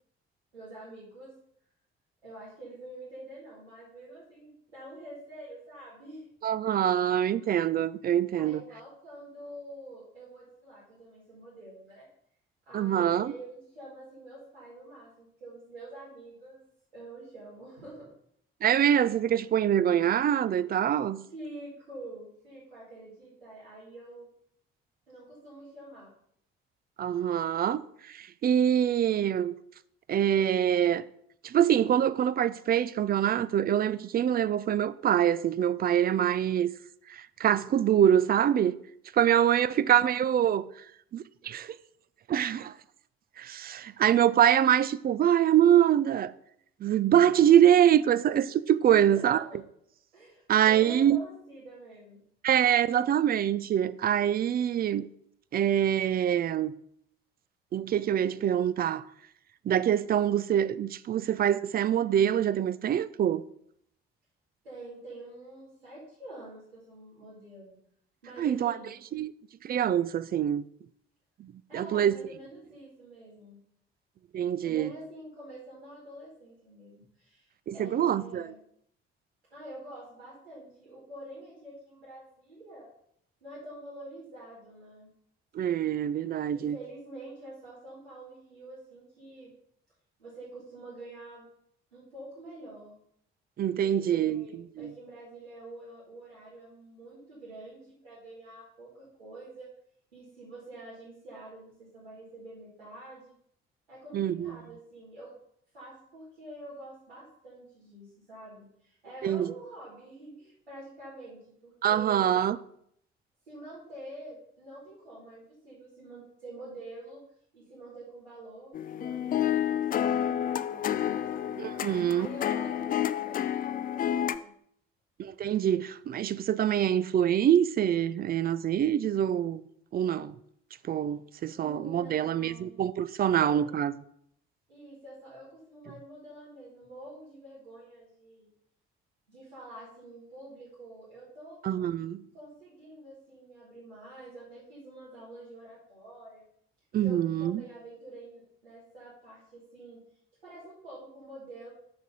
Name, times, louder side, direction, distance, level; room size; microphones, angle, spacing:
voice 1, 0.5-1.3 2.2-6.3 8.4-12.1 12.7-16.6 16.9-18.1 21.3-24.3 25.1-26.1 39.4-40.0 48.8-49.6 50.1-52.2 64.6-67.8 68.2-68.9 71.7-73.6 74.6-78.6 79.5-82.9 83.4-85.1 86.5-89.5 90.2-91.4 91.9-93.0 93.8-99.7 100.1-103.3 103.9-105.3 105.7-112.3 113.5-117.2 117.5-121.6 122.1-124.5 131.5-132.8 133.2-133.7 134.7-138.5 139.3-141.6 142.3-146.4 147.0-150.0 150.4-151.7, right 1 dB, 85° right, 2.3 m, -47 dB
voice 2, 6.4-8.6 12.7-13.3 18.6-21.2 27.0-29.5 30.1-31.0 31.4-36.7 37.1-38.8 39.1-40.7 41.1-41.8 42.3-42.7 43.4-46.3 46.8-49.4 50.5-51.2 52.4-55.1 55.5-56.7 57.7-59.0 59.7-63.5 68.4-68.8 69.1-69.3 69.6-70.6 71.4-72.2 74.3-74.9 77.7-78.5 85.5-86.8 93.6-94.5 94.8-94.9 104.1-104.5 109.2-109.5 111.8-112.6 121.6-122.3 125.2-129.6 129.9-130.4 130.9-133.9 141.6-142.2 146.9-147.6, right 10 dB, 30° right, 0.4 m, -25 dB
sound 1, 118.7-124.4, left 10 dB, 30° left, 0.4 m, -30 dB
6.4 x 6.1 x 5.3 m
figure-of-eight pair, 45°, 31 cm